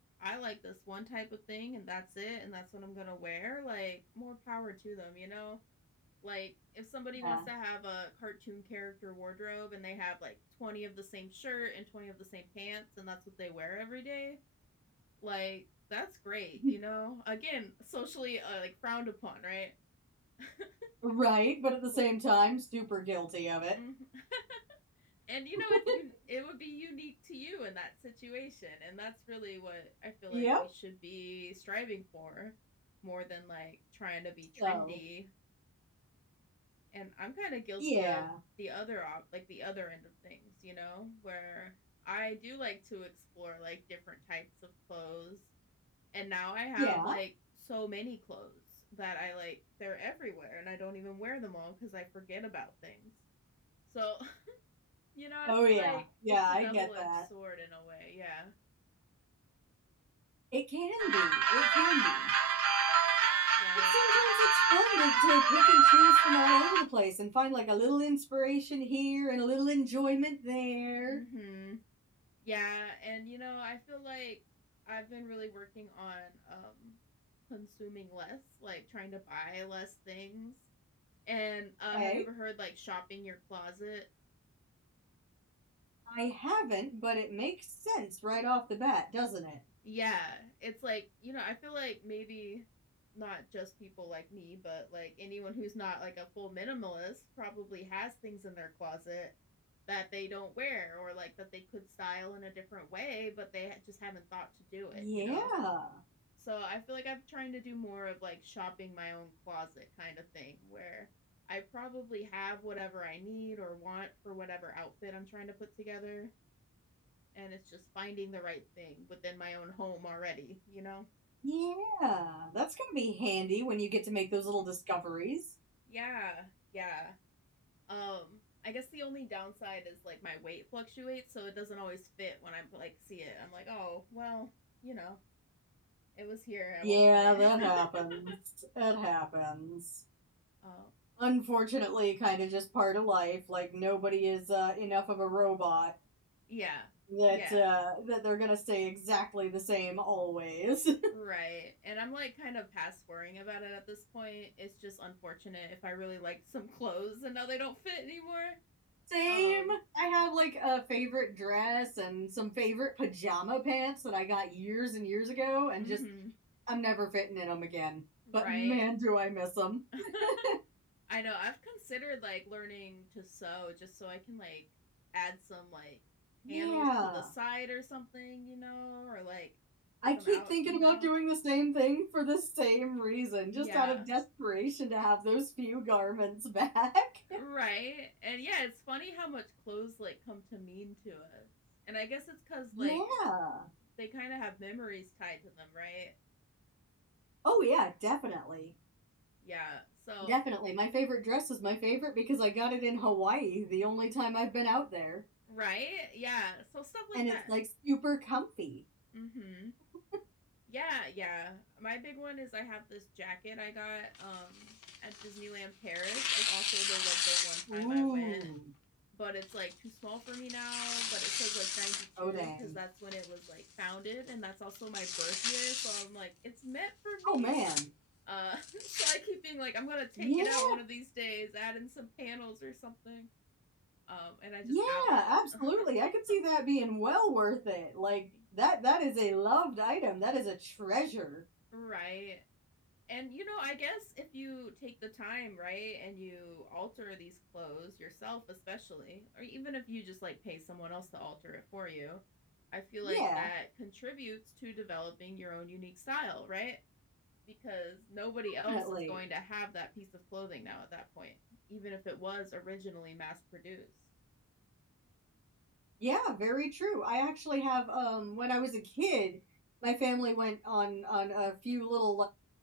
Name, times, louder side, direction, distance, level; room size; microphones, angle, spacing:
voice 1, 0.2-5.6 6.2-14.4 15.2-15.6 15.9-19.7 20.4-20.9 21.9-22.1 23.7-24.6 25.3-30.5 30.8-32.5 33.0-35.3 36.9-38.3 38.6-41.7 42.0-43.1 43.4-44.5 44.9-45.4 46.1-47.3 47.7-48.6 48.9-53.1 53.9-54.6 55.1-56.0 56.3-58.5 63.6-63.9 71.1-71.8 72.4-74.4 74.9-77.0 77.5-80.5 81.3-84.0 89.8-92.6 93.1-99.3 99.9-105.5 106.4-111.1 111.5-116.3 117.3-121.1 125.9-127.1 127.9-134.5 134.8-135.2 136.1-138.4 140.6-140.9 146.5-146.9 147.3-147.6 151.1-158.6 159.3-159.7 165.8-166.3 168.3-168.8 169.9-170.5 171.1-174.6 175.1-176.0 176.5-179.5 180.2-181.1 183.5-184.1 187.3-191.5 191.9-193.0 194.0-196.1 199.4-200.4 205.5-207.5 209.1-209.7 210.7-214.8 215.0-218.5 219.1-227.5 228.3-233.3 234.1-235.9 241.7-242.4 243.1-252.2 252.7-256.8 257.5-260.1 260.3-261.4 261.7-263.9, left 3 dB, 35° left, 0.8 m, -43 dB
voice 2, 21.0-23.8 25.7-26.0 30.3-30.7 34.6-35.0 37.8-38.4 46.8-47.2 55.5-56.0 56.2-57.2 60.5-62.3 63.9-71.2 81.9-82.2 86.1-87.5 87.9-89.6 104.9-106.0 121.4-125.4 136.8-138.3 138.8-139.8 141.2-145.9 147.1-151.1 159.1-166.0 166.7-168.0 168.3-170.6 176.4-177.3 180.0-187.4 192.7-193.7 197.4-198.7 200.2-205.2 207.1-208.8 217.7-218.6 222.2-222.8 227.2-227.9 230.2-230.7 234.6-238.3 238.5-241.4 253.0-253.5 258.7-259.1 266.0-269.4 269.8-272.2, right 1 dB, 30° right, 2.1 m, -32 dB
sound 1, 61.0-66.8, right 8 dB, 90° right, 0.7 m, -26 dB
Tearing, 214.1-215.5 216.0-218.0 218.4-218.5 219.4-219.7 220.3-222.1 222.4-222.5 223.1-223.5 223.9-224.0 224.3-224.4 224.8-226.0 227.3-227.8 228.6-229.1 230.1-230.6, left 9 dB, 85° left, 0.7 m, -35 dB
4.7 x 2.9 x 2.8 m
head